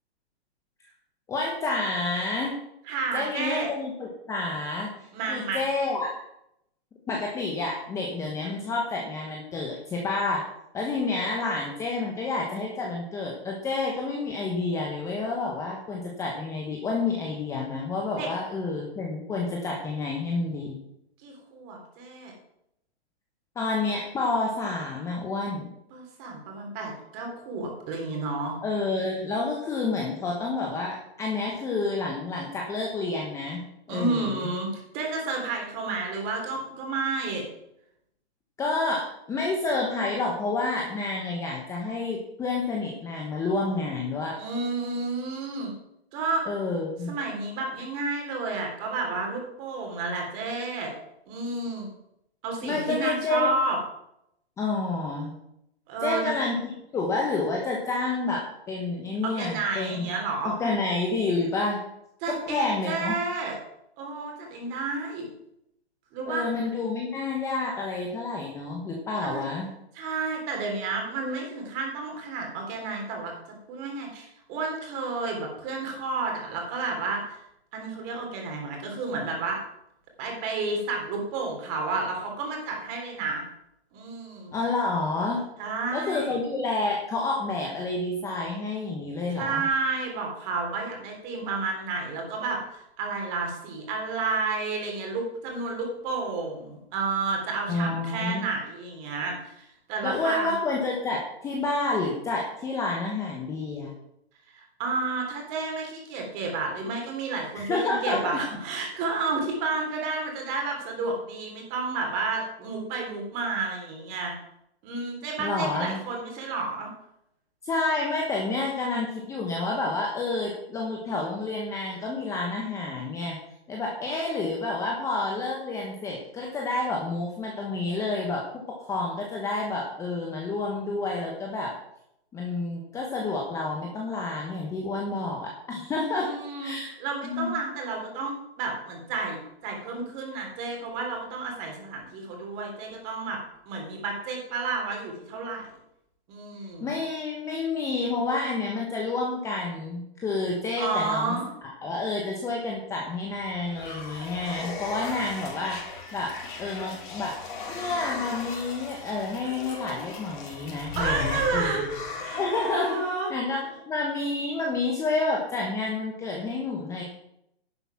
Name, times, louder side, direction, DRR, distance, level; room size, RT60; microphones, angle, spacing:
voice 1, 1.3-2.5 3.1-6.1 7.1-10.4 10.7-20.8 23.5-25.7 28.6-34.5 38.6-44.4 46.4-47.1 52.6-53.5 54.6-55.3 56.0-56.6 56.9-60.1 60.6-61.8 62.3-63.1 66.3-69.7 84.5-85.4 85.9-89.6 97.7-98.4 100.0-103.9 107.5-108.2 115.4-116.0 117.6-123.4 123.7-131.7 132.3-136.3 136.6-136.9 137.2-137.6 146.8-151.4 151.8-157.4 157.7-161.8 162.4-162.9 163.3-163.6 163.9-167.0, left 3 dB, 10° left, -1 dB, 1.1 m, -29 dB
voice 2, 2.9-3.7 5.1-5.6 18.1-18.3 21.2-22.3 25.9-28.6 33.9-37.5 44.3-45.7 46.1-46.4 47.1-50.9 51.3-51.9 52.4-53.8 55.9-56.6 59.2-60.5 62.2-63.6 64.0-65.3 66.1-66.4 69.1-69.5 69.9-73.3 73.7-77.4 77.7-79.6 80.2-83.5 83.9-84.5 85.6-86.4 89.3-100.5 104.5-114.3 114.8-116.9 136.2-143.4 143.7-145.7 146.3-146.9 150.8-151.5 160.9-161.8 162.2-163.3, right 3 dB, 25° right, 2 dB, 3.2 m, -31 dB
sound 1, 153.1-163.1, left 4 dB, 45° left, 3.7 m, -37 dB
11.0 x 7.9 x 5.9 m, 0.80 s
hypercardioid pair, 155°, 33 cm